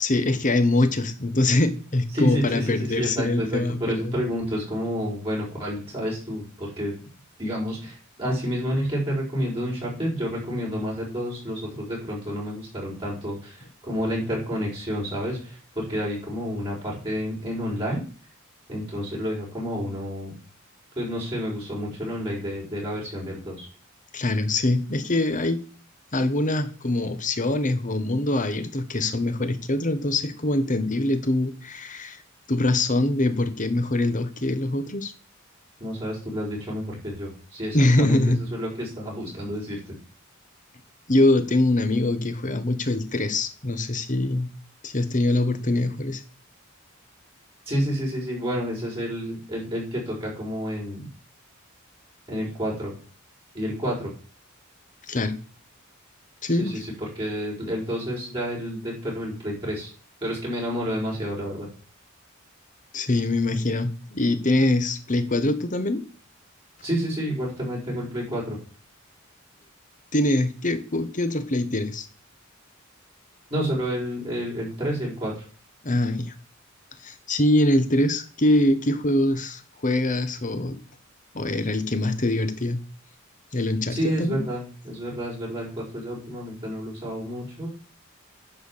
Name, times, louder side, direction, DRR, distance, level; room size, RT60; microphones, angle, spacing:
voice 1, 0.0-4.1 24.1-25.6 26.1-32.2 32.5-35.1 37.7-38.4 41.1-44.5 44.8-46.2 55.1-55.3 56.4-56.8 62.9-66.0 70.1-72.0 75.8-76.3 77.0-80.8 81.3-82.8 83.5-84.4, left 1 dB, 40° left, 10 dB, 1.3 m, -23 dB
voice 2, 2.1-6.9 7.4-18.0 18.7-20.3 20.9-23.7 35.8-40.0 47.7-51.1 52.3-52.9 53.5-54.1 56.6-59.9 60.2-61.7 66.8-68.6 73.5-75.5 83.9-87.7, equal, 25° right, -5 dB, 4.9 m, -29 dB
10.5 x 4.7 x 7.4 m, 0.39 s
head